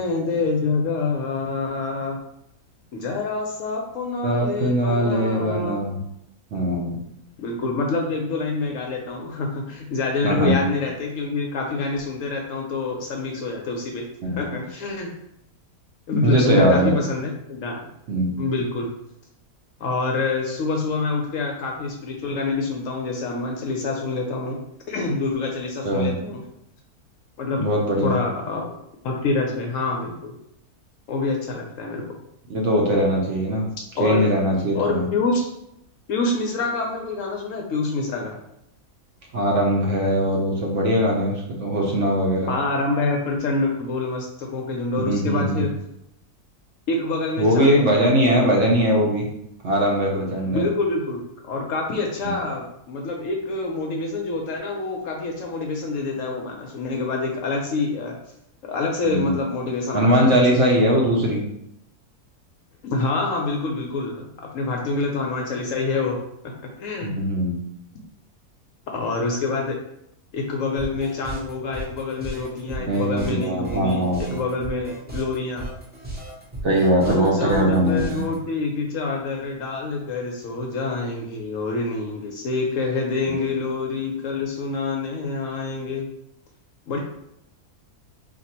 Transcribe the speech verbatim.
दे जगह जरा सा अपना ले बना। बिल्कुल, मतलब एक दो लाइन मैं गा लेता हूँ ज्यादा मेरे को याद नहीं रहते क्योंकि काफी गाने सुनते रहता हूँ तो सब मिक्स हो जाते हैं उसी पे। मुझे तो काफी पसंद है। बिल्कुल, और सुबह सुबह मैं उठ के काफी स्पिरिचुअल गाने भी सुनता हूँ, जैसे हनुमान चालीसा सुन लेता हूँ, दुर्गा चालीसा सुन लेता हूँ, मतलब थोड़ा भक्ति रच में। हाँ बिल्कुल, वो भी अच्छा लगता है मेरे को। ये तो होते रहना चाहिए ना, चेंज नहीं रहना चाहिए। और पीयूष पीयूष मिश्रा का आपने कोई गाना सुना है? पीयूष मिश्रा का आरंभ है और वो सब बढ़िया गाने हैं उसके, तो हुस्ना वगैरह। हाँ, आरंभ है, प्रचंड गोल मस्तकों के झुंड, और उसके बाद फिर एक बगल में वो भी एक भजन ही है, भजन ही है वो भी, आरंभ है प्रचंड। बिल्कुल बिल्कुल, और काफी अच्छा, मतलब एक मोटिवेशन जो होता है ना, वो काफी अच्छा मोटिवेशन दे देता है वो गाना सुनने के बाद, एक अलग सी अलग से मतलब मोटिवेशन। हनुमान चालीसा ही है वो दूसरी। हाँ हाँ बिल्कुल बिल्कुल, अपने भारतीयों के लिए तो हनुमान चालीसा ही है वो। और उसके बाद एक बगल में चांद होगा, एक बगल में रोटियां, एक बगल में नींद होगी, एक बगल में लोरियां, रोटी की चादर डाल कर सो जाएंगे और नींद से कह देंगे लोरी कल सुनाने आएंगे। बड़ी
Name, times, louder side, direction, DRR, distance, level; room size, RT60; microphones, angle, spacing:
voice 1, 0.0-2.2 2.9-6.1 7.4-14.1 14.3-15.1 16.1-17.8 18.4-18.9 19.8-24.6 24.9-26.4 27.4-27.6 28.0-28.7 29.0-30.3 31.1-32.2 34.0-34.2 34.7-35.4 36.1-38.4 42.5-45.7 46.9-48.0 50.5-58.2 58.6-60.6 62.9-66.2 66.4-67.1 68.9-69.8 70.3-75.7 77.0-86.0 86.9-87.0, left 3 dB, 70° left, 1 dB, 0.8 m, -26 dB
voice 2, 4.2-6.0 6.5-7.0 10.2-10.5 14.2-14.4 16.2-17.0 18.1-18.4 25.8-26.1 27.6-28.2 32.5-33.7 34.0-35.1 39.3-42.5 45.0-45.6 47.4-49.3 49.6-50.6 52.2-52.3 59.0-59.4 59.9-61.4 67.0-67.6 72.8-74.4 76.6-78.2, equal, 60° right, -2 dB, 0.8 m, -21 dB
sound 1, 70.8-78.3, right 1 dB, 10° right, 0.5 m, -35 dB
2.6 x 2.5 x 4.2 m, 0.79 s
omnidirectional pair, 1.6 m